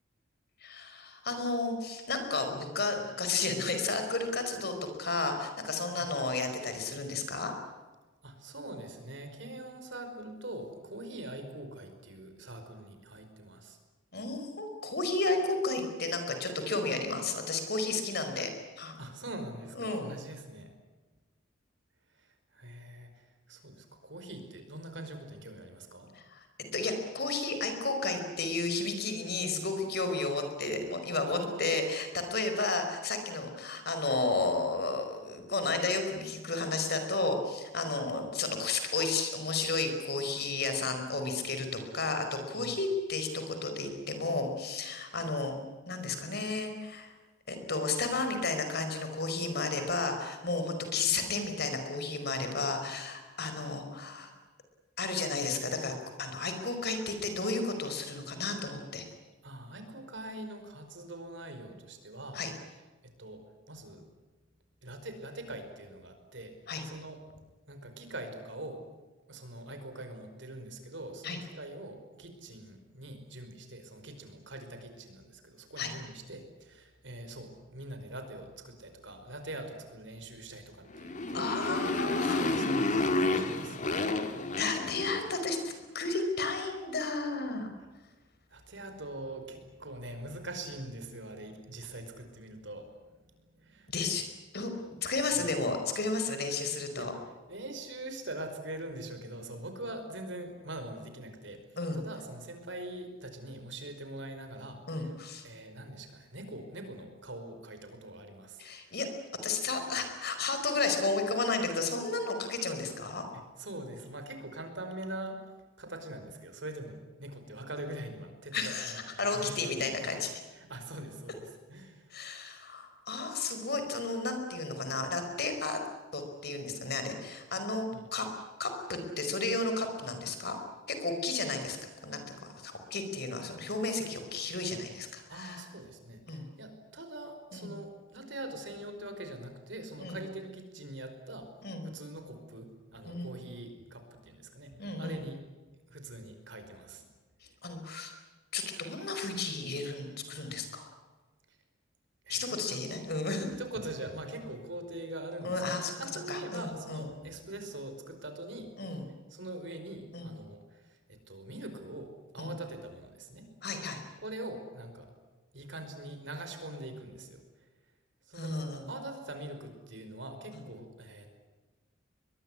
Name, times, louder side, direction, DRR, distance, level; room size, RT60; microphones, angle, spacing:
voice 1, 0.6-7.5 14.1-18.5 18.8-19.0 19.8-20.1 26.1-26.4 26.7-45.6 45.9-47.1 47.5-54.3 55.0-55.9 56.2-59.1 62.3-62.5 66.7-66.8 71.2-71.4 75.8-75.9 81.3-82.5 84.6-85.6 85.9-87.7 93.9-94.2 94.5-94.7 95.0-97.1 101.8-102.0 104.9-105.4 108.6-109.1 109.4-113.2 118.5-120.3 122.1-125.8 126.1-127.8 128.1-128.3 128.6-130.6 130.9-135.6 136.3-136.4 137.5-137.7 140.0-140.2 141.6-141.9 143.1-143.3 144.8-145.2 147.6-148.1 148.5-150.9 152.3-153.5 155.4-155.9 156.3-157.0 158.8-159.0 160.1-160.3 162.4-162.5 163.6-164.0 168.3-168.8, left 3 dB, 55° left, 7 dB, 4.9 m, -32 dB
voice 2, 8.2-13.8 19.0-20.7 22.1-26.2 31.3-31.7 42.6-42.8 52.2-52.7 59.4-62.4 63.0-64.1 64.8-66.6 66.8-67.2 67.7-68.8 69.3-84.6 88.5-94.0 95.3-95.5 97.0-97.1 97.5-105.1 105.4-108.6 113.6-115.5 115.8-120.2 120.5-122.1 127.9-128.0 135.3-141.5 141.8-145.4 145.9-147.1 147.4-147.5 151.5-151.6 152.3-152.8 153.6-158.7 159.3-163.5 164.2-165.1 165.5-167.4 168.2-171.3, right 1 dB, 70° right, 7 dB, 5.1 m, -43 dB
Motorcycle, 80.9-85.5, left 2 dB, 40° left, 2.1 m, -30 dB
22.5 x 22.0 x 9.9 m, 1.2 s
head